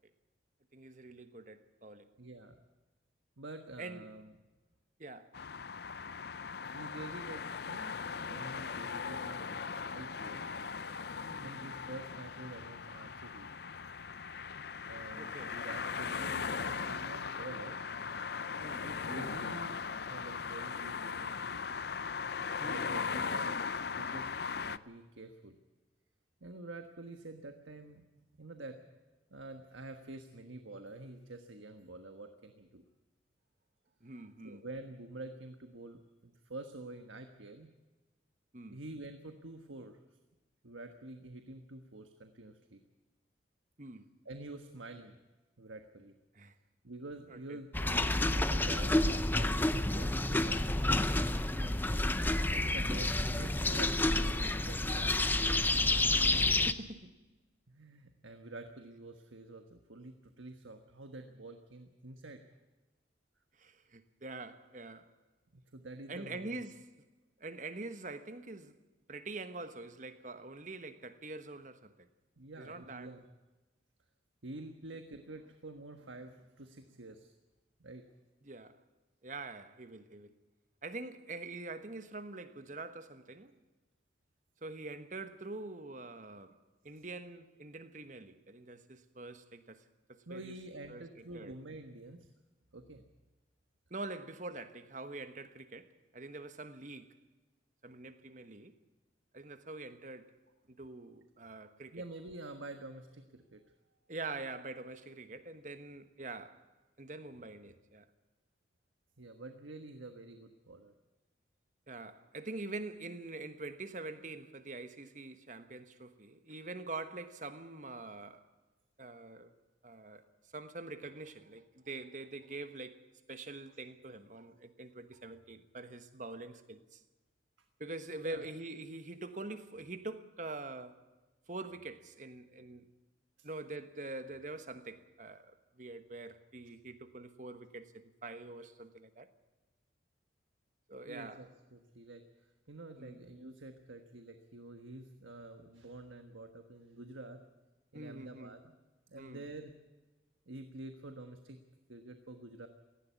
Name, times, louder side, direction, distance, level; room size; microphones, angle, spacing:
voice 1, 0.7-2.1 3.8-4.1 5.0-5.4 11.2-11.7 15.2-15.6 18.6-18.9 22.6-23.3 34.0-34.6 38.5-38.8 43.8-44.1 46.3-46.5 47.3-47.6 51.5-51.9 56.1-57.1 63.6-65.1 66.1-66.8 67.4-68.8 69.1-71.9 72.6-73.1 78.4-78.8 79.2-80.4 80.8-83.5 84.6-86.6 86.8-90.5 90.9-91.5 93.9-97.2 97.8-98.7 99.3-100.3 100.7-102.0 104.1-106.7 107.0-108.1 111.9-118.4 119.0-119.5 119.8-120.2 120.5-127.0 127.8-131.0 131.5-132.9 133.4-139.3 140.9-141.4 143.0-143.2 147.9-148.6 149.2-149.4, right 2 dB, 40° right, 1.3 m, -45 dB
voice 2, 2.2-2.5 3.4-4.3 6.7-10.5 11.3-13.5 14.9-17.8 18.8-19.8 20.1-21.6 22.6-23.6 23.9-25.6 26.4-28.0 28.4-28.8 29.3-32.8 34.4-37.7 38.7-40.0 40.6-42.8 44.2-45.2 45.6-46.1 46.8-50.7 52.5-55.2 57.7-62.4 65.5-66.5 72.4-73.3 74.4-77.3 77.8-78.0 87.0-87.1 90.3-92.3 92.7-93.0 101.9-103.6 109.2-110.9 127.6-127.7 128.2-128.5 133.4-133.5 141.1-147.4 147.9-148.6 149.1-149.7 150.5-151.6 151.9-152.7, right 2 dB, 85° right, 1.4 m, -48 dB
sound 1, 5.3-24.8, left 5 dB, 55° left, 0.6 m, -39 dB
sound 2, 47.7-56.7, left 2 dB, 10° left, 0.7 m, -29 dB
17.5 x 16.0 x 9.4 m
head